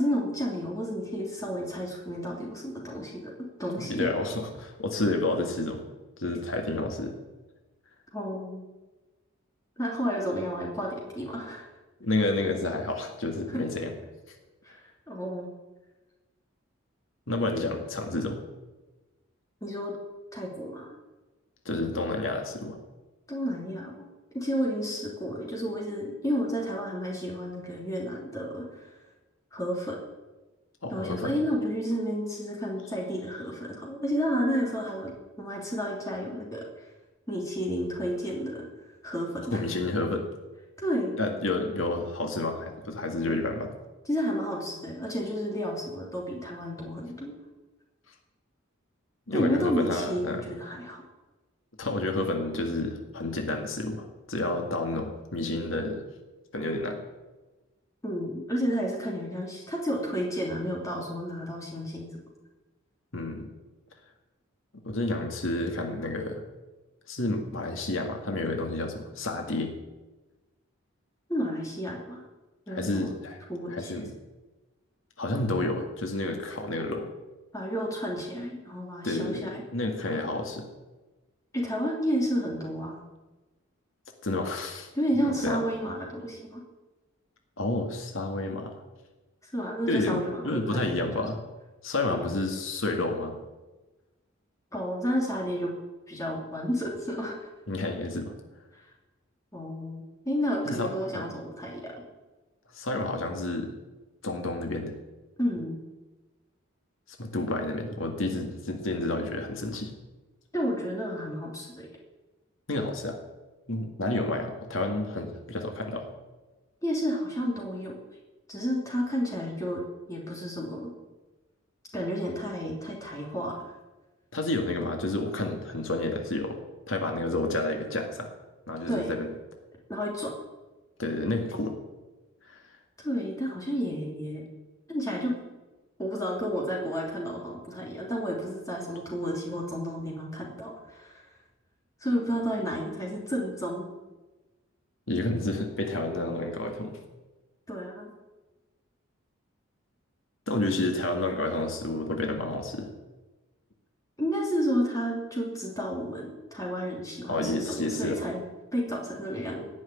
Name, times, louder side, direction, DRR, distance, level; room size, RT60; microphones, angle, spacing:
voice 1, 0.0-3.3 3.6-4.1 8.1-8.6 9.8-11.6 13.5-13.6 14.6-14.8 15.1-15.5 19.6-19.9 20.3-20.9 23.3-24.1 24.3-28.9 29.5-30.0 30.9-36.7 37.3-38.7 39.0-39.6 40.8-41.1 44.1-47.3 49.3-51.0 58.0-62.1 71.3-72.2 72.7-73.1 73.5-73.9 77.5-79.6 81.5-83.0 84.9-86.6 89.5-91.1 92.1-92.3 94.7-95.7 96.1-97.5 99.5-101.9 105.4-105.8 110.5-111.9 116.8-118.0 118.5-119.8 120.1-120.9 121.9-123.5 128.9-129.1 129.9-130.3 133.0-134.4 134.9-135.3 136.0-141.2 142.0-143.9 147.7-148.1 154.2-158.4 158.7-159.6, equal, 15° left, -1 dB, 3.0 m, -31 dB
voice 2, 3.8-5.8 6.2-7.1 12.0-13.9 17.3-18.4 21.7-22.8 30.8-31.3 39.5-40.3 41.2-43.7 49.3-50.4 51.8-56.0 56.5-57.0 63.1-63.5 64.8-66.4 67.1-69.7 72.7-73.4 73.7-74.1 75.2-77.1 79.0-80.7 84.2-84.9 85.4-85.6 87.6-88.7 89.9-91.4 91.8-93.4 97.7-98.3 100.7-101.3 102.7-103.7 104.2-104.9 107.2-109.9 112.7-113.2 113.7-116.1 124.3-126.6 126.9-128.3 128.7-129.3 131.0-131.8 132.5-132.6 145.1-147.0 150.5-152.9 157.2-158.2, left 2 dB, 70° left, 3 dB, 2.0 m, -30 dB
17.0 x 6.4 x 10.0 m, 1.2 s
head